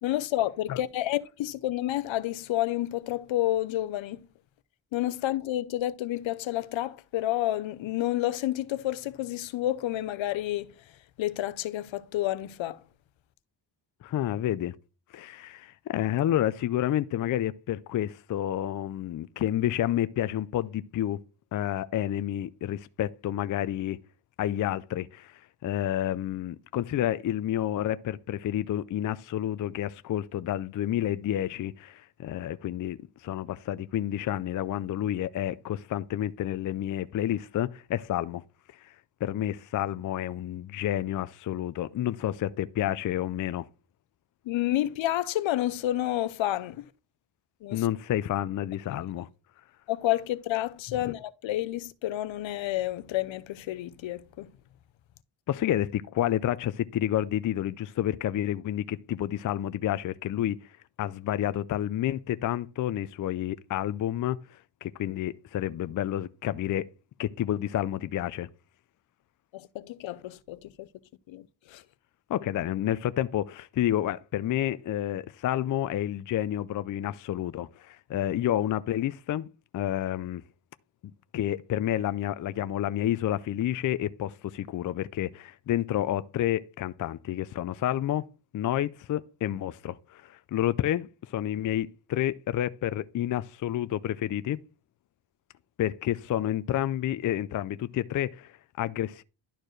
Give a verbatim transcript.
Non lo so, perché Amy secondo me ha dei suoni un po' troppo giovani. Nonostante ti ho detto mi piace la trap, però n- non l'ho sentito forse così suo come magari le tracce che ha fatto anni fa. Ah, vedi. Eh, allora sicuramente magari è per questo mh, che invece a me piace un po' di più eh, Enemy rispetto magari agli altri. Ehm, considera il mio rapper preferito in assoluto che ascolto dal duemiladieci, eh, quindi sono passati quindici anni da quando lui è, è costantemente nelle mie playlist, è Salmo. Per me Salmo è un genio assoluto. Non so se a te piace o meno. Mi piace, ma non sono fan. Non so. Non sei fan di Salmo. Ho qualche traccia nella playlist, però non è tra i miei preferiti, ecco. Posso chiederti quale traccia, se ti ricordi i titoli, giusto per capire quindi che tipo di salmo ti piace? Perché lui ha svariato talmente tanto nei suoi album che quindi sarebbe bello capire che tipo di salmo ti piace. Aspetta che apro Spotify, faccio prima. Ok, dai, nel nel frattempo ti dico, guarda, per me eh, Salmo è il genio proprio in assoluto. Eh, io ho una playlist ehm, che per me è la mia, la chiamo la mia isola felice e posto sicuro, perché dentro ho tre cantanti che sono Salmo, Noiz e Mostro. Loro tre sono i miei tre rapper in assoluto preferiti perché sono entrambi, eh, entrambi, tutti e tre aggressivi.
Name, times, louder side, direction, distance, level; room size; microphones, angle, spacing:
voice 1, 0.0-4.3 4.9-10.8 11.2-12.8 44.5-46.9 47.6-47.9 49.9-54.5 69.5-70.9 71.3-71.8, left 14 dB, 70° left, 0.7 m, -30 dB
voice 2, 14.0-14.7 15.1-21.2 21.5-24.0 24.4-33.0 33.2-38.4 38.8-38.9 39.2-43.6 47.7-49.3 55.5-60.7 61.0-66.9 67.2-68.5 72.3-79.5 79.7-80.4 81.3-88.2 88.5-94.6 95.8-99.2, left 12 dB, 45° left, 0.4 m, -29 dB
11.5 x 4.4 x 3.1 m
cardioid pair, 100°, 48 cm